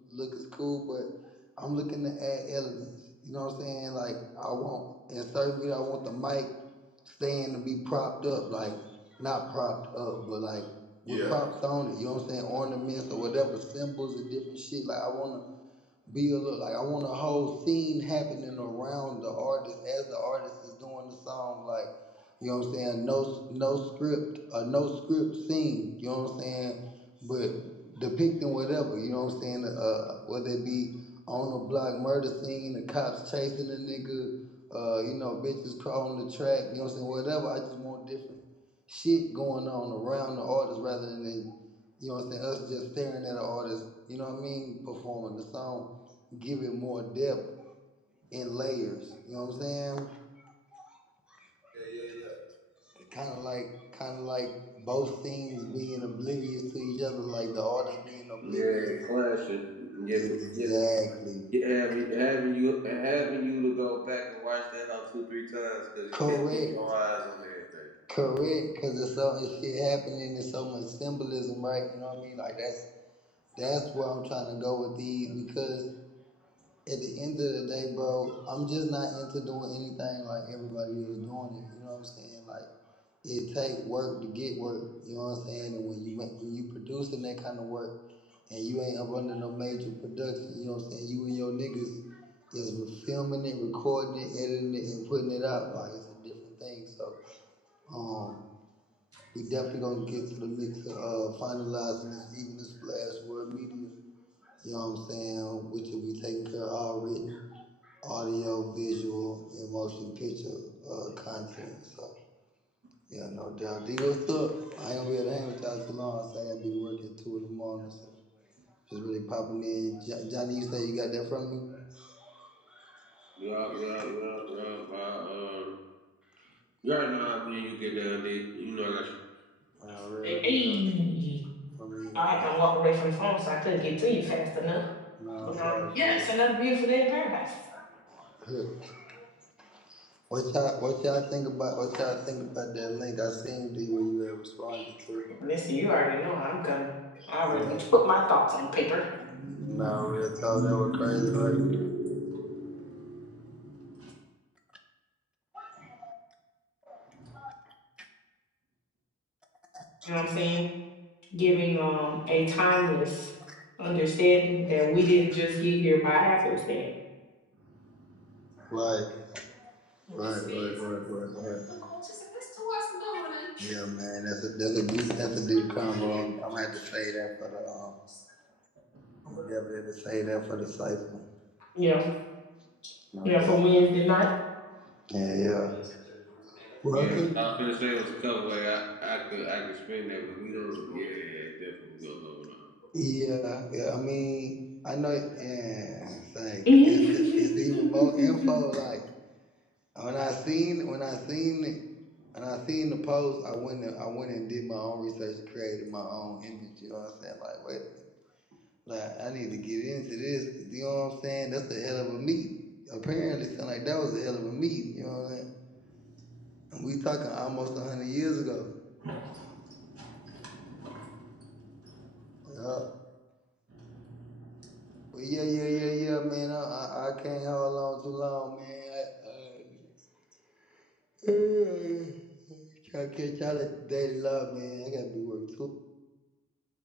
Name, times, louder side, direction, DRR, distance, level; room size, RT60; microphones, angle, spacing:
voice 1, 0.1-1.1 1.6-4.8 5.1-6.5 7.1-8.8 9.1-10.7 11.1-15.4 16.1-21.9 22.2-24.2 24.5-26.8 27.2-34.3 34.7-38.4 38.9-41.5 42.0-45.8 46.3-47.5 48.3-50.2 50.7-50.9 51.3-51.8 53.0-54.5 54.8-59.0 60.2-61.4 66.1-66.7 68.1-72.8 73.5-75.9 76.9-82.7 83.2-87.9 88.5-92.2 92.5-97.4 97.9-98.4 99.3-103.9 104.4-112.1 113.1-118.1 118.9-124.1 129.8-130.8 131.8-132.5 132.8-132.9 135.2-136.3 137.7-139.3 139.6-145.4 147.2-147.9 149.7-151.6 155.5-156.1 156.9-157.0 157.3-157.5 159.7-160.1 160.4-160.6 162.0-162.2 162.7-162.9 165.0-165.1 168.6-169.7 170.1-172.2 173.1-173.2 173.6-177.9 179.2-181.2 183.1-183.6 184.8-186.0 186.4-187.3 192.9-194.6 194.8-199.0 200.0-201.8 202.3-207.9 208.9-212.5 212.9-215.5 216.7-218.7 222.4-222.9 225.1-229.8 231.2-232.2 232.5-235.7, equal, 5° right, 1 dB, 0.7 m, -34 dB
voice 2, 51.7-52.3 99.1-99.2 149.3-150.1 150.3-154.1 155.8-155.9 157.1-157.3 167.6-168.7 178.9-179.5 183.1-183.3 202.2-202.4 215.9-216.7 219.0-222.7 223.7-225.3, right 1 dB, 50° right, -3 dB, 0.9 m, -37 dB
voice 3, 58.4-60.7 61.5-66.4 66.7-67.9 123.4-125.8 126.8-129.1 186.9-192.6, right 1 dB, 25° right, 0 dB, 1.0 m, -32 dB
voice 4, 130.2-131.4 132.1-134.9 135.4-137.6 144.7-144.8 145.4-146.9 147.3-149.1 160.1-160.7 161.3-163.3 163.8-166.9 170.2-170.7 171.9-173.7 178.1-178.2 179.4-179.5 181.7-182.1 183.2-184.3 186.6-186.8 189.4-189.5 190.5-191.1 196.1-196.2 196.7-198.6, left 1 dB, 75° left, -4 dB, 1.3 m, -26 dB
6.0 x 3.4 x 2.4 m, 1.2 s
wide cardioid pair, 50°, 30 cm